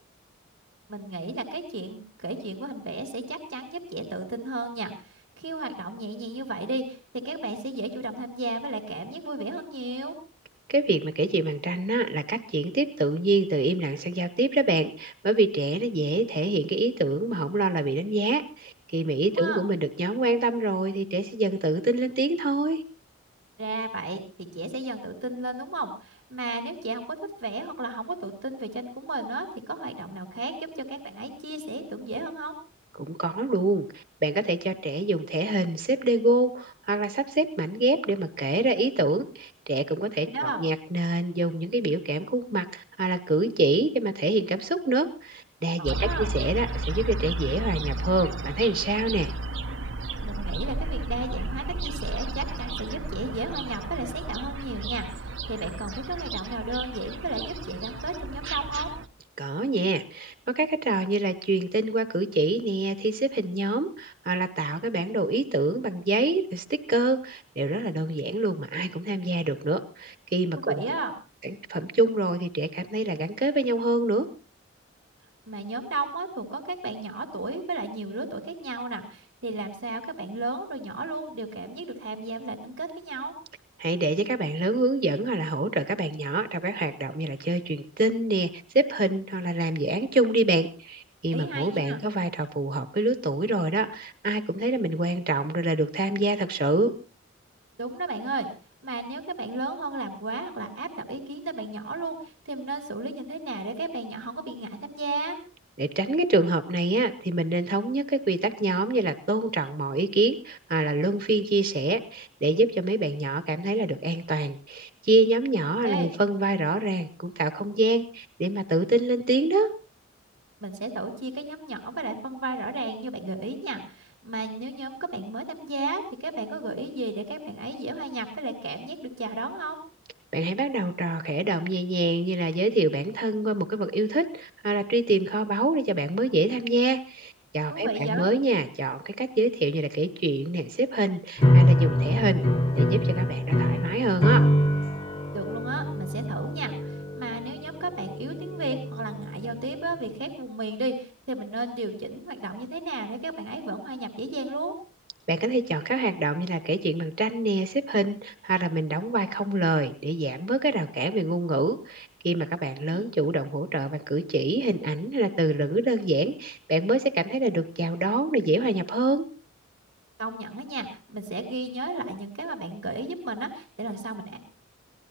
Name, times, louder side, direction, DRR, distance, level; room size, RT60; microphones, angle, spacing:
voice 1, 0.9-10.1 19.3-19.6 23.6-32.5 40.2-40.6 45.8-46.3 50.2-58.9 70.7-71.1 75.5-83.3 91.3-92.0 97.8-98.5 98.8-105.4 115.8-116.1 120.6-129.8 137.7-138.3 145.3-154.8 162.9-163.1 170.2-174.4, right 2 dB, 90° right, 5 dB, 2.8 m, -33 dB
voice 2, 10.7-22.8 33.0-49.3 59.4-70.7 71.4-74.3 83.8-88.5 88.7-96.9 105.8-119.7 130.3-142.4 142.8-144.4 155.3-169.3, right 2 dB, 45° right, 12 dB, 0.9 m, -26 dB
sound 1, 45.8-59.1, right 2 dB, 70° right, 0.8 m, -33 dB
sound 2, 141.4-149.7, equal, 30° left, 0.8 m, -24 dB
24.5 x 18.5 x 2.9 m, 0.35 s
head